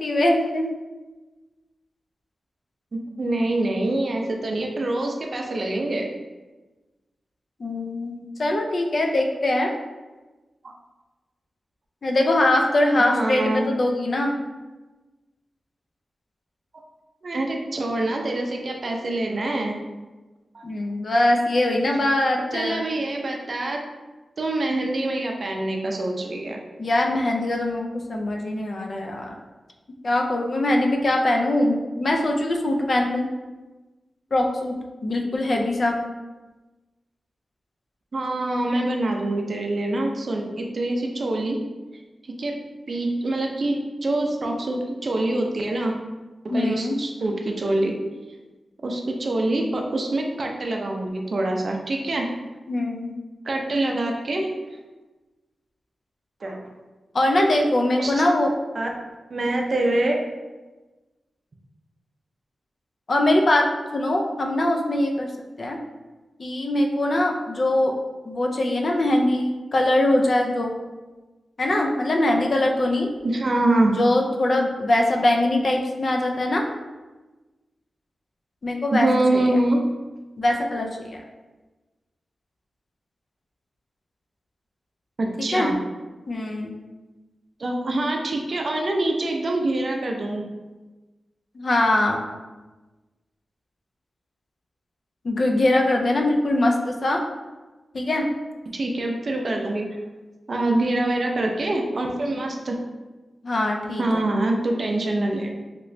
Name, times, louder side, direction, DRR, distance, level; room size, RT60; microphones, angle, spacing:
voice 1, 0.0-0.7 7.6-9.7 12.0-14.4 20.6-22.8 26.8-29.4 30.0-33.3 34.3-34.8 35.0-36.0 46.5-47.0 52.7-53.1 57.1-58.5 63.1-65.3 65.6-65.8 66.4-68.0 68.3-70.8 71.6-73.1 74.0-76.7 78.6-79.4 80.4-81.2 85.5-85.7 86.3-86.7 91.6-92.2 95.2-97.2 97.9-98.3 103.4-104.0, left 1 dB, 45° left, 1 dB, 0.4 m, -22 dB
voice 2, 2.9-6.1 10.6-10.7 13.1-13.7 17.2-19.7 20.5-20.7 22.5-23.8 24.4-26.6 38.1-41.6 42.2-42.5 42.9-46.0 46.4-47.9 48.8-52.3 53.4-54.5 56.4-56.6 58.0-58.1 58.8-58.9 59.3-60.1 73.2-74.0 78.9-79.8 85.2-85.8 87.6-90.4 98.7-99.9 100.5-102.8 103.9-105.5, right 2 dB, 45° right, 1 dB, 0.4 m, -25 dB
3.1 x 2.9 x 2.6 m, 1.2 s
wide cardioid pair, 135°, 0 cm